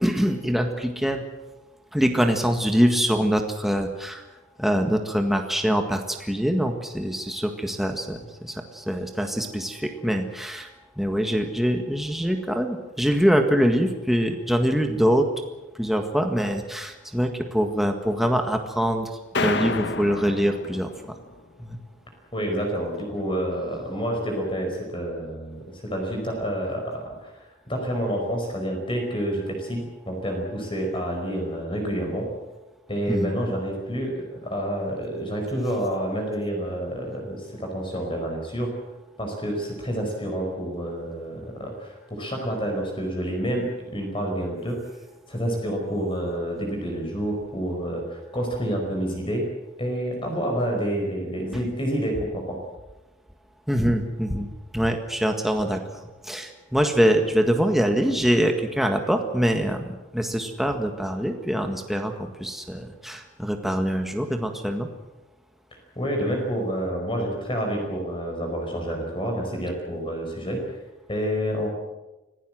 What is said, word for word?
il appliquait les connaissances du livre sur notre euh, euh, notre marché en particulier. Donc c'est c'est sûr que ça, ça c'est ça, c'est c'est assez spécifique, mais mais oui, j'ai j'ai j'ai quand même j'ai lu un peu le livre, puis j'en ai lu d'autres plusieurs fois, mais c'est vrai que pour euh, pour vraiment apprendre un livre, il faut le relire plusieurs fois. Oui, exactement. Du coup, euh, moi, je développais cette, euh, cette habitude euh, d'après mon enfance, c'est-à-dire dès que j'étais petit, mon père me poussait à lire régulièrement. Et Hmm. maintenant, j'arrive plus à, j'arrive toujours à maintenir euh, cette attention vers la lecture parce que c'est très inspirant pour, euh, pour chaque matin lorsque je lis même une page ou bien deux. C'est inspirant pour euh, débuter le jour, pour euh, construire un peu mes idées et avoir euh, des, des, des- des idées, pourquoi pas. Mhm, mhm. Ouais, je suis entièrement d'accord. Moi, je vais, je vais devoir y aller. J'ai euh, quelqu'un à la porte, mais, euh, mais c'est super de parler, puis en espérant qu'on puisse euh, reparler un jour éventuellement. Oui, de même pour euh, moi, j'étais très ravi pour euh, avoir échangé avec toi. Merci bien pour euh, le sujet. Et on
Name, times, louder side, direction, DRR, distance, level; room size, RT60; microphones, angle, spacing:
voice 1, 0.0-1.2 1.9-4.2 4.6-10.7 11.0-15.3 15.8-21.1 21.6-21.8 33.1-33.3 53.7-54.5 54.7-55.8 56.2-64.9, equal, ahead, 4 dB, 1.7 m, -24 dB
sound 1, 19.3-21.3, left 3 dB, 60° left, 1.3 m, -29 dB
voice 2, 22.3-32.3 32.9-38.7 39.2-44.8 45.3-49.5 49.8-52.6 65.9-70.8 71.1-71.7, equal, 25° left, 1 dB, 5.0 m, -28 dB
25.5 x 17.0 x 7.8 m, 1.1 s
head